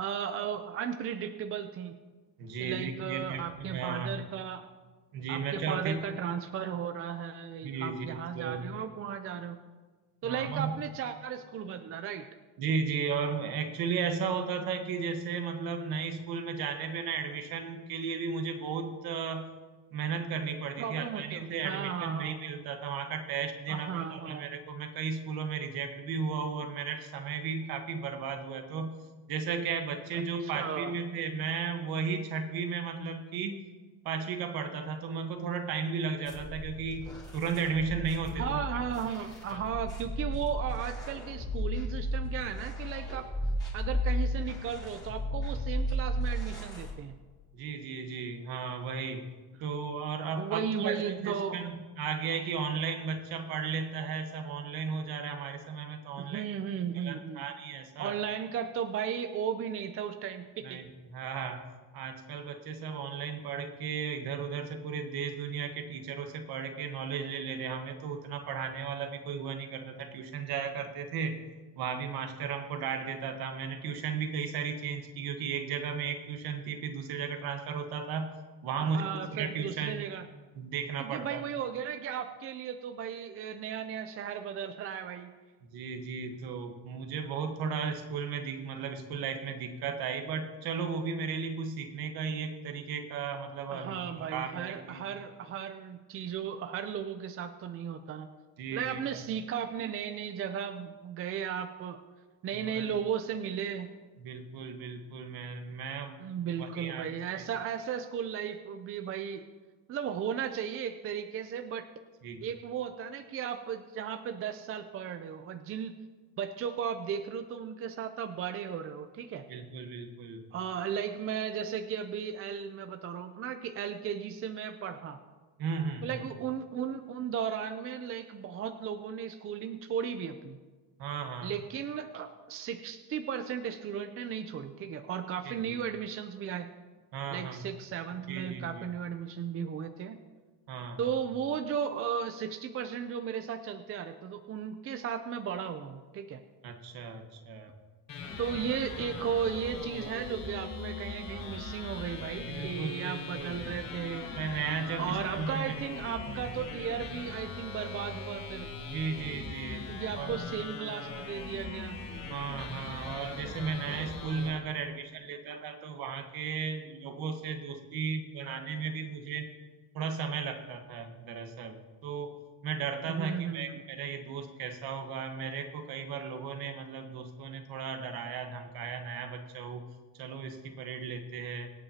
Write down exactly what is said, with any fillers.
Unpredictable थी कि जी like देखिए मैं आपके फादर हाँ का जी मैं आपके चाहती फादर का ट्रांसफर हो रहा है, जी आप जी यहाँ जा तो रहे हो, आप वहाँ जा रहे हो। तो हाँ लाइक आपने हम चार स्कूल बदला, राइट? जी जी और एक्चुअली ऐसा होता था कि जैसे मतलब नई स्कूल में जाने पे ना एडमिशन के लिए भी मुझे बहुत अ, मेहनत करनी पड़ती थी, प्रॉब्लम होती आसानी होगी, से हाँ एडमिशन नहीं हाँ मिलता था, वहाँ का टेस्ट हाँ देना हाँ पड़ता था हाँ। मेरे को, मैं कई स्कूलों में रिजेक्ट भी हुआ हूँ और मेरा समय भी काफी बर्बाद हुआ है। तो जैसा क्या है बच्चे जो अच्छा। पांचवी में थे मैं वही छठवीं में मतलब कि पांचवी का पढ़ता था, तो मेरे को थोड़ा टाइम भी लग जाता था क्योंकि तुरंत एडमिशन नहीं होते थे। हाँ हाँ हाँ हाँ, क्योंकि वो आ- आजकल के स्कूलिंग सिस्टम क्या है ना कि लाइक आप अगर कहीं से निकल रहे हो तो आपको वो सेम क्लास में एडमिशन देते हैं। जी जी जी हाँ वही तो। और अब अब वही तो वही ऐसा तो। सिस्टम आ गया है कि ऑनलाइन बच्चा पढ़ लेता है, सब ऑनलाइन हो जा रहा है, हमारे समय में तो ऑनलाइन हम्म हम्म चलन हम्म हम्म। था नहीं ऐसा। ऑनलाइन का तो भाई ओ भी नहीं था उस टाइम पे। नहीं हाँ हाँ, आजकल बच्चे सब ऑनलाइन पढ़ के इधर उधर से पूरे देश दुनिया के टीचरों से पढ़ के नॉलेज ले ले रहे हैं। हमें तो उतना पढ़ाने वाला भी कोई हुआ नहीं करता था, ट्यूशन जाया करते थे, वहां भी मास्टर हमको डांट देता था। मैंने ट्यूशन भी कई सारी चेंज की क्योंकि एक जगह में एक ट्यूशन थी फिर दूसरी जगह ट्रांसफर होता था, वहां मुझे हाँ दूसरा फिर दूसरी ट्यूशन जगह, देखना क्योंकि भाई पड़ता वही था। हो गया ना कि आपके लिए तो भाई नया नया शहर बदल रहा है भाई। जी जी तो मुझे बहुत थोड़ा स्कूल में दिक मतलब स्कूल लाइफ में दिक्कत आई, बट चलो वो भी मेरे लिए कुछ सीखने का ही एक तरीके का मतलब हाँ अनुभव भाई, रहा हर मेरे लिए हर कि हर चीजों हर लोगों के साथ तो नहीं होता ना। जी लाइक जी आपने सीखा, अपने नई नई जगह गए आप, नए नए वही लोगों से मिले। बिल्कुल बिल्कुल मैं मैं वही बिल्कुल भाई, आजकल ऐसा ऐसा स्कूल लाइफ भी भाई मतलब होना चाहिए एक तरीके से, बट जी एक वो होता है ना कि आप जहाँ पे दस साल पढ़ रहे हो और जिन बच्चों को आप देख रहे हो तो उनके साथ आप बड़े हो रहे हो, ठीक है। बिल्कुल बिल्कुल लाइक मैं जैसे कि अभी एल मैं बता रहा हूँ ना कि एल के जी से मैं पढ़ा, हम्म तो हम्म लाइक हम्म उन उन उन दौरान में लाइक बहुत लोगों ने स्कूलिंग छोड़ी भी अपनी, हाँ हाँ हाँ लेकिन सिक्सटी परसेंट स्टूडेंट ने नहीं छोड़ी, ठीक है, और जी काफी जी न्यू एडमिशन्स भी आए। हाँ लाइक हाँ सिक्स सेवन्थ जी में जी काफी जी न्यू एडमिशन भी हुए थे। हाँ तो हाँ वो जो सिक्सटी परसेंट जो मेरे साथ चलते आ रहे थे तो उनके साथ मैं बड़ा हुआ हूँ, ठीक है। अच्छा अच्छा तो ये एक हो ये चीज है जो कि आप में कहीं ना कहीं मिसिंग हो गई भाई, बिल्कुल कि आप बिल्कुल बदल रहे थे। मैं नया जब और स्कूल आपका आई में थिंक आपका तो ईयर भी आई थिंक बर्बाद हुआ फिर, जी जी क्योंकि जी और आपको सेम क्लास में दे दिया गया। हाँ हाँ और जैसे मैं नया स्कूल में अगर एडमिशन लेता था तो वहाँ के लोगों से दोस्ती बनाने में भी मुझे थोड़ा समय लगता था दरअसल। तो मैं डरता था कि हम्म मैं हम्म मेरा ये दोस्त कैसा होगा, मेरे को कई बार लोगों ने मतलब दोस्तों ने थोड़ा डराया धमकाया, नया बच्चा हूँ चलो इसकी परेड लेते हैं।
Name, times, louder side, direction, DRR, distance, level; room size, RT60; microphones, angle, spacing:
voice 1, 0.0-1.9 2.6-4.7 5.3-9.6 10.2-12.3 20.8-22.4 23.7-24.4 30.4-31.0 38.4-43.3 43.7-47.1 50.4-51.6 56.2-57.5 58.0-60.8 78.8-80.3 81.0-85.3 93.7-98.3 98.7-102.0 102.4-103.9 106.2-109.4 109.9-111.9 112.4-116.0 116.4-119.5 120.5-125.2 126.0-130.6 131.4-136.7 137.3-140.2 141.0-146.4 148.4-154.3 155.0-158.7 159.9-162.0 173.1-173.8, right 8 dB, 35° right, 8 dB, 0.5 m, -35 dB
voice 2, 2.4-4.1 5.1-6.0 7.6-8.6 10.2-10.7 12.6-19.5 19.9-28.9 29.3-33.7 34.0-37.1 37.3-38.7 39.5-39.6 47.5-49.2 49.6-56.4 56.9-58.2 60.6-60.8 61.1-61.7 61.9-71.4 71.8-78.3 78.6-80.1 80.5-81.4 85.7-95.0 98.6-99.0 102.5-102.9 104.2-106.2 106.6-107.1 107.4-107.5 112.2-112.4 119.5-120.4 125.6-126.2 131.0-131.5 135.4-135.7 137.1-137.7 138.3-138.9 140.7-141.1 146.6-147.7 152.5-153.5 154.4-155.7 156.3-156.5 158.9-159.9 160.2-160.3 162.3-169.5 169.9-172.4 172.6-179.8 180.1-181.7, right 6 dB, 65° right, 7 dB, 1.4 m, -35 dB
sound 1, 36.3-46.9, equal, 10° left, 3.2 m, -34 dB
sound 2, 148.1-164.5, left 4 dB, 50° left, 4.7 m, -40 dB
25.0 x 8.7 x 2.9 m, 1.3 s
cardioid pair, 155°, 40 cm